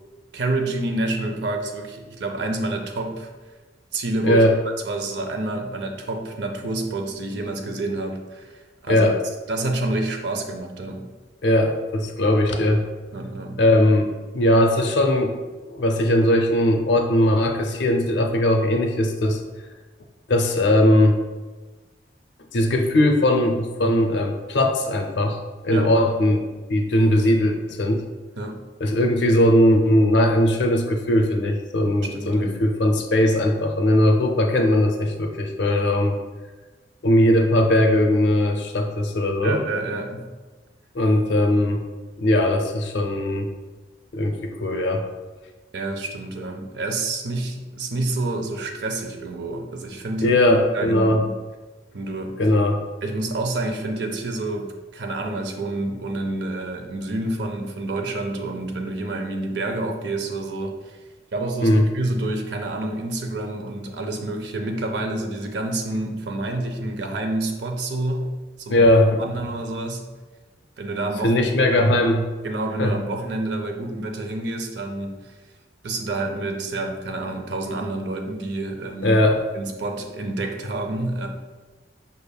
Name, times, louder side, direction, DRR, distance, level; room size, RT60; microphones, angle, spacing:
voice 1, 0.3-3.3 3.9-4.4 4.8-9.1 9.5-11.0 13.1-13.6 25.7-25.9 28.4-28.6 32.0-32.6 39.4-40.3 45.7-51.3 51.9-52.4 53.0-61.0 61.3-68.3 68.6-68.9 69.2-70.1 70.8-71.4 71.7-72.0 72.4-75.2 75.8-79.1 79.5-81.3, right 2 dB, 70° right, 4 dB, 0.5 m, -28 dB
voice 2, 4.2-4.5 8.9-9.2 11.4-12.8 13.6-15.4 15.7-19.4 20.3-21.2 22.5-26.4 26.7-28.0 28.8-36.2 37.0-39.6 40.9-41.8 42.2-43.5 44.1-45.0 50.2-51.2 52.4-52.8 61.6-61.8 68.7-69.5 71.2-72.2 72.8-72.9 79.0-79.4, left 1 dB, 75° left, 4 dB, 0.5 m, -19 dB
5.2 x 3.4 x 2.2 m, 1.2 s
head